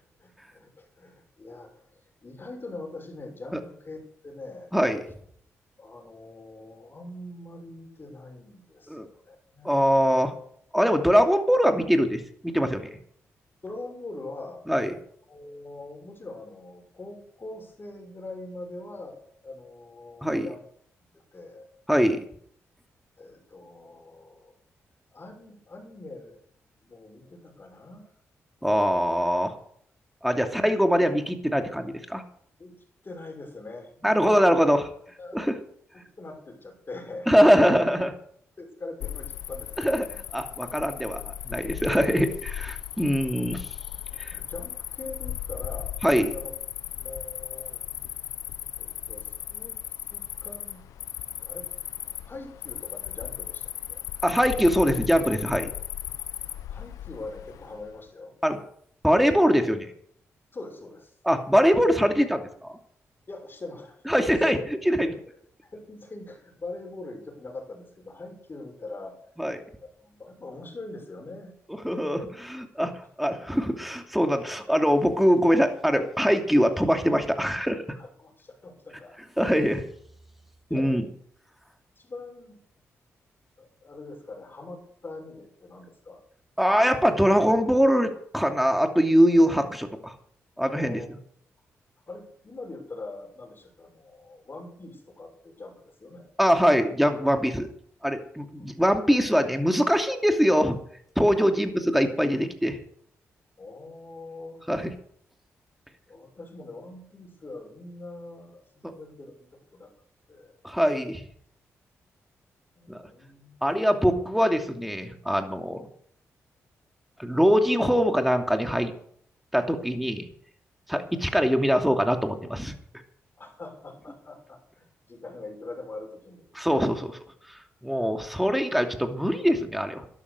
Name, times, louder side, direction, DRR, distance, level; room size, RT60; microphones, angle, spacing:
voice 1, 0.2-1.9 2.2-4.0 4.2-4.7 5.8-9.8 13.6-14.6 15.3-20.6 21.1-21.7 23.2-24.5 25.1-26.4 26.8-28.1 30.5-30.7 32.6-32.8 33.0-34.5 35.2-35.5 35.9-37.3 38.6-40.1 44.3-45.9 46.3-46.5 46.9-47.8 48.8-49.8 50.1-50.8 51.4-51.7 52.2-54.2 56.7-58.3 60.5-61.1 63.3-64.3 65.6-69.2 70.0-71.5 77.9-79.2 80.7-80.9 82.0-82.6 83.6-86.2 90.7-91.1 92.1-96.3 101.4-101.5 103.6-104.7 106.1-109.9 110.3-110.6 112.8-113.6 115.8-115.9 120.9-121.1 123.4-126.5, left 2 dB, 40° left, 3 dB, 6.1 m, -42 dB
voice 2, 4.7-5.0 8.9-9.1 9.6-10.3 10.7-12.9 14.7-14.9 20.2-20.5 21.9-22.2 28.6-29.5 30.2-32.2 34.0-34.8 35.3-35.5 37.3-38.1 39.8-40.1 40.3-43.7 44.2-44.4 46.0-46.3 54.2-55.7 58.4-58.6 59.0-59.9 61.3-62.8 64.1-65.1 69.4-69.6 71.8-72.9 73.2-77.9 79.4-79.8 80.7-81.0 86.6-90.1 90.6-91.0 96.4-97.7 98.0-100.8 101.2-102.8 104.7-104.9 108.8-108.9 110.6-111.2 112.9-113.0 113.6-115.9 117.2-118.9 119.5-120.3 120.9-122.7 126.5-127.2 127.8-130.1, equal, ahead, 5 dB, 2.7 m, -23 dB
Cricket, 39.0-57.9, left 11 dB, 90° left, 1.0 m, -37 dB
12.0 x 12.0 x 6.7 m, 0.63 s
cardioid pair, 60°, 6 cm